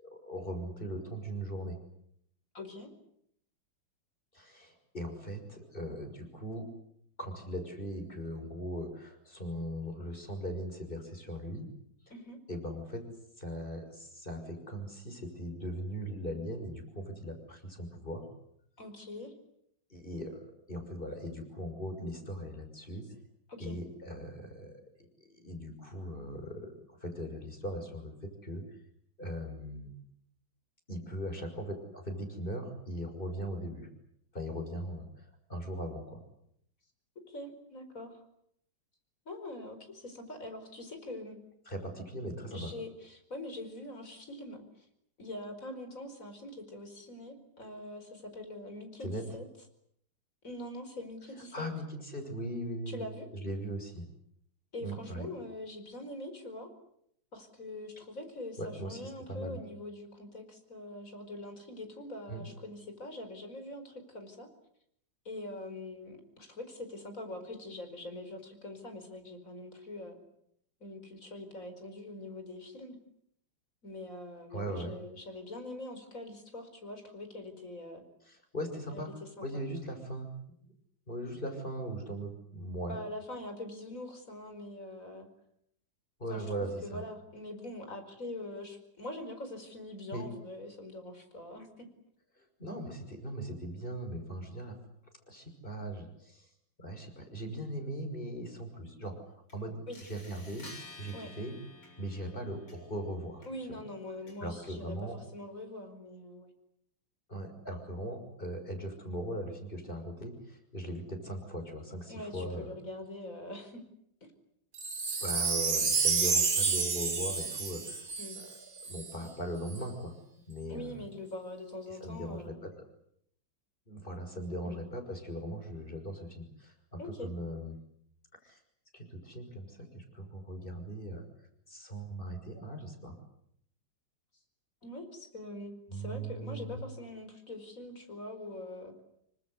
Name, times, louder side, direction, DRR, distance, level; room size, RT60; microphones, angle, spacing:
voice 1, 0.0-1.8 4.3-6.6 7.2-11.7 12.5-13.0 13.4-18.2 19.9-23.0 23.6-25.1 25.3-28.1 28.4-28.6 29.2-29.9 30.9-33.9 34.3-36.2 41.7-42.7 49.0-49.2 51.5-53.0 53.3-54.1 54.8-55.3 58.6-59.0 59.3-59.6 62.3-62.4 74.5-74.9 78.2-79.1 79.4-80.3 81.1-82.9 86.2-87.0 90.1-90.3 92.4-94.8 95.3-96.5 96.8-99.1 99.5-100.7 101.0-101.5 102.0-103.8 104.4-105.2 107.3-112.7 115.2-118.1 118.3-120.1 120.5-121.0 121.9-122.7 123.9-127.8 128.4-128.6 128.9-133.2 135.9-136.8, equal, 25° left, 6 dB, 6.2 m, -39 dB
voice 2, 2.5-2.9 12.1-12.4 18.8-19.3 23.5-23.8 37.3-38.2 39.3-41.4 42.5-44.9 45.2-49.5 50.4-51.7 52.9-53.3 54.7-56.7 57.3-64.5 65.3-70.2 70.8-73.0 73.8-78.0 78.9-79.6 82.9-85.3 86.3-86.6 86.8-91.9 99.9-100.0 101.1-101.3 103.5-106.5 112.1-113.8 118.2-118.4 120.7-122.6 124.6-124.8 127.0-127.3 134.8-139.0, left 1 dB, 40° left, 7 dB, 5.3 m, -43 dB
sound 1, 99.5-99.6 99.9-104.9, left 2 dB, 65° left, 7.5 m, -53 dB
Wind chime, 114.7-119.1 119.7-119.8, right 5 dB, 60° right, 3.0 m, -30 dB
27.0 x 25.0 x 8.2 m, 0.72 s
omnidirectional pair, 2.2 m